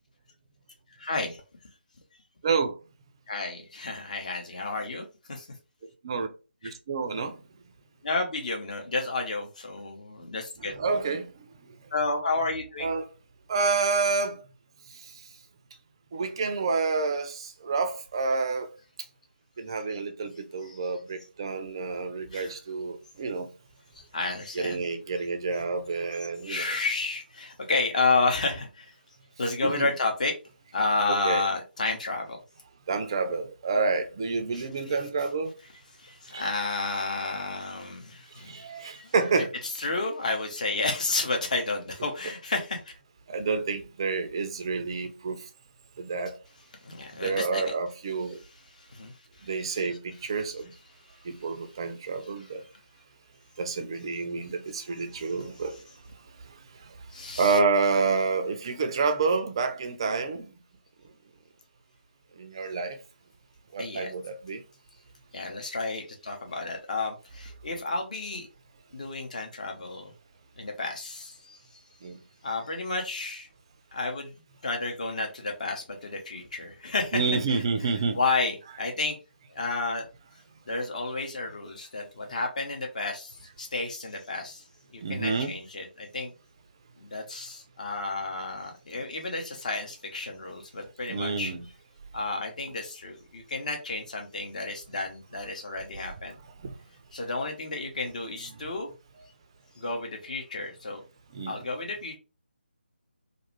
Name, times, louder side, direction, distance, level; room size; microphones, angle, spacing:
voice 1, 1.0-1.4 3.3-5.5 6.6-6.7 8.0-10.7 11.9-12.9 20.6-20.8 22.3-22.5 23.9-24.8 26.4-28.9 29.4-30.4 30.7-32.4 34.5-34.9 36.0-39.1 39.6-42.8 46.8-47.6 48.6-49.8 50.4-50.5 51.1-51.5 52.2-52.5 55.1-55.5 57.1-57.6 63.8-64.1 65.3-68.5 68.9-70.1 70.6-71.6 72.4-73.5 73.9-74.3 74.6-77.2 77.5-77.6 78.1-79.2 79.5-80.1 80.7-84.6 84.9-86.3 87.0-91.5 92.1-96.4 97.1-98.9 99.7-101.0 101.5-102.2, left 3 dB, 40° left, 0.8 m, -31 dB
voice 2, 2.4-2.7 6.0-6.3 6.6-7.4 10.6-11.3 12.8-13.1 13.5-14.4 16.1-18.7 19.6-23.5 24.6-26.6 29.6-29.9 31.1-31.5 32.9-35.5 36.3-36.4 38.5-39.5 43.3-45.4 46.0-46.3 47.2-48.4 49.5-50.7 51.2-52.6 53.6-55.8 57.4-60.5 62.4-63.0 63.7-64.6 72.0-72.2 77.1-78.2 85.0-85.5 91.1-91.6 96.6-96.7 101.3-101.6, right 4 dB, 25° right, 0.3 m, -28 dB
2.5 x 2.3 x 2.9 m
figure-of-eight pair, 155°, 6 cm